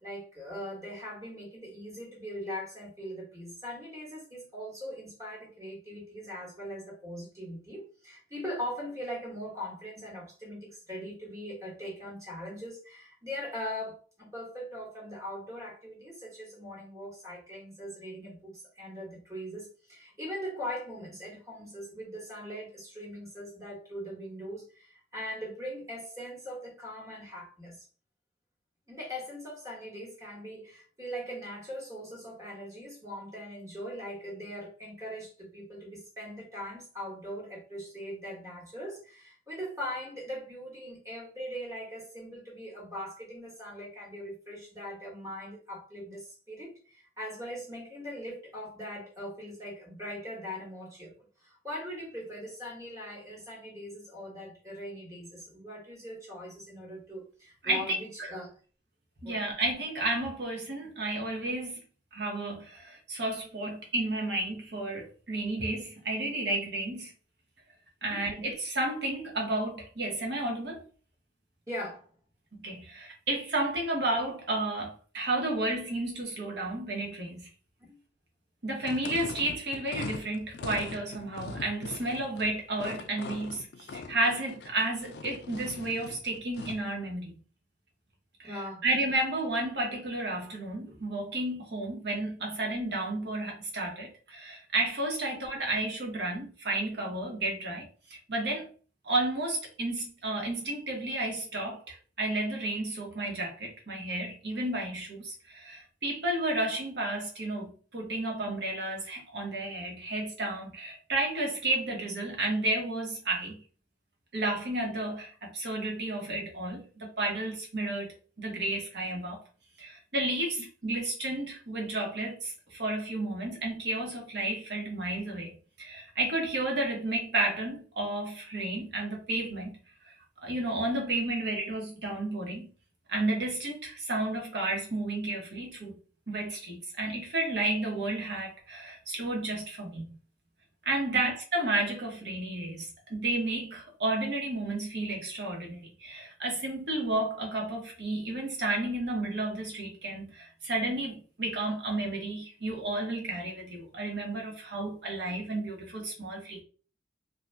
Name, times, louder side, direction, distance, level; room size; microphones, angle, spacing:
voice 1, 0.0-27.8 28.9-58.6 59.2-59.4 68.0-68.2 71.7-72.1 77.8-78.0 88.4-88.8 95.3-95.4 141.1-141.3, equal, 15° right, 1.1 m, -41 dB
voice 2, 57.6-58.3 59.2-61.8 62.1-67.1 68.0-70.8 72.6-77.5 78.6-87.3 88.4-98.7 99.0-113.6 114.3-119.4 119.8-125.5 125.8-129.8 130.0-130.1 130.4-132.7 133.1-136.0 136.3-140.0 140.8-156.6, right 2 dB, 65° right, 0.9 m, -32 dB
sound 1, 78.8-86.9, left 4 dB, 65° left, 0.3 m, -42 dB
2.6 x 2.2 x 3.2 m
head